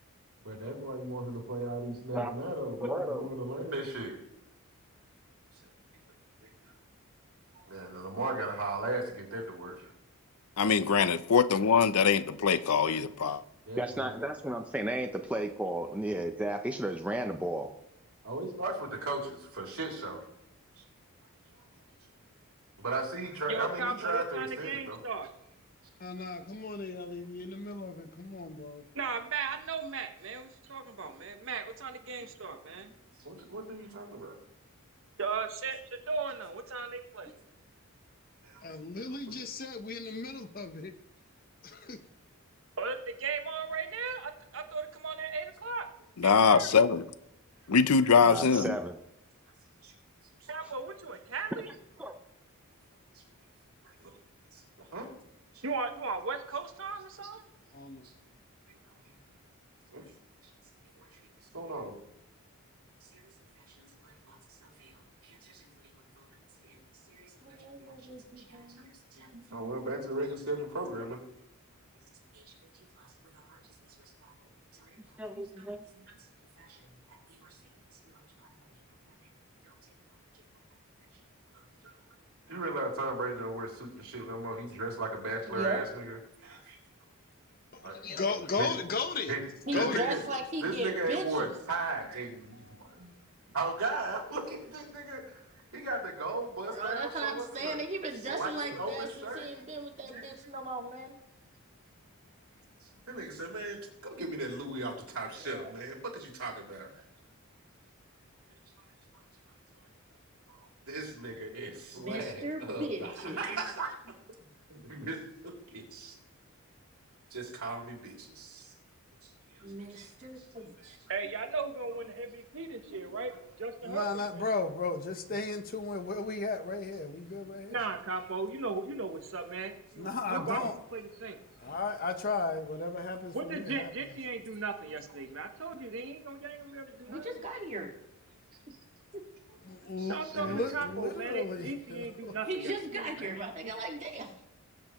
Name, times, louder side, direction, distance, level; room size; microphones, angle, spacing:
voice 1, 0.4-4.2 7.7-9.9 13.7-14.2 18.2-20.2 20.8-20.9 22.8-25.0 33.2-34.3 38.4-38.6 39.3-39.4 40.1-40.2 49.8-49.9 54.0-54.1 54.5-54.6 54.9-55.1 59.9-60.0 61.0-61.1 61.5-61.9 63.1-63.3 63.7-64.9 65.2-65.7 66.2-66.3 66.6-66.8 67.1-67.9 68.4-71.2 72.3-72.4 73.0-73.1 73.3-73.6 74.2-74.3 74.8-75.0 75.9-76.0 76.6-76.8 77.1-77.5 78.0-78.5 79.6-79.7 81.8-81.9 82.5-86.8 87.8-88.0 88.6-88.7 89.3-89.4 89.7-90.2 90.6-93.1 93.5-95.4 95.7-97.8 98.3-99.6 100.1-100.2 103.1-107.0 110.9-114.2 114.7-116.2 117.3-118.7 119.5-119.6 122.9-123.0 123.3-123.4 127.3-127.4 139.5-139.6 140.0-140.7 142.4-142.5, right 2 dB, 80° right, 3.2 m, -37 dB
voice 2, 2.8-3.2 13.8-17.7 48.2-49.0 50.6-50.7 52.0-52.2 75.2-75.8, right 1 dB, 5° right, 0.6 m, -34 dB
voice 3, 10.6-13.4 46.2-47.0 47.7-48.7, left 6 dB, 85° left, 0.7 m, -23 dB
voice 4, 23.5-25.3 28.9-32.9 35.2-35.8 36.1-37.3 42.8-45.9 46.2-46.7 50.5-51.7 55.6-57.4 121.1-123.3 123.6-124.5 127.7-131.4 133.3-137.4 140.1-143.4, right 4 dB, 60° right, 1.0 m, -37 dB
voice 5, 26.0-28.8 38.6-40.9 41.6-42.0 57.7-58.1 87.7-89.3 89.7-90.0 92.5-92.6 123.8-127.8 130.0-130.7 131.6-133.9 139.6-142.3, left 3 dB, 40° left, 0.9 m, -35 dB
voice 6, 67.4-68.8 85.5-85.8 89.7-91.5 96.7-101.2 105.4-105.7 112.0-113.5 119.6-121.0 130.3-130.7 137.1-137.9 142.4-144.3, right 2 dB, 30° right, 2.0 m, -38 dB
21.0 x 7.8 x 3.1 m
head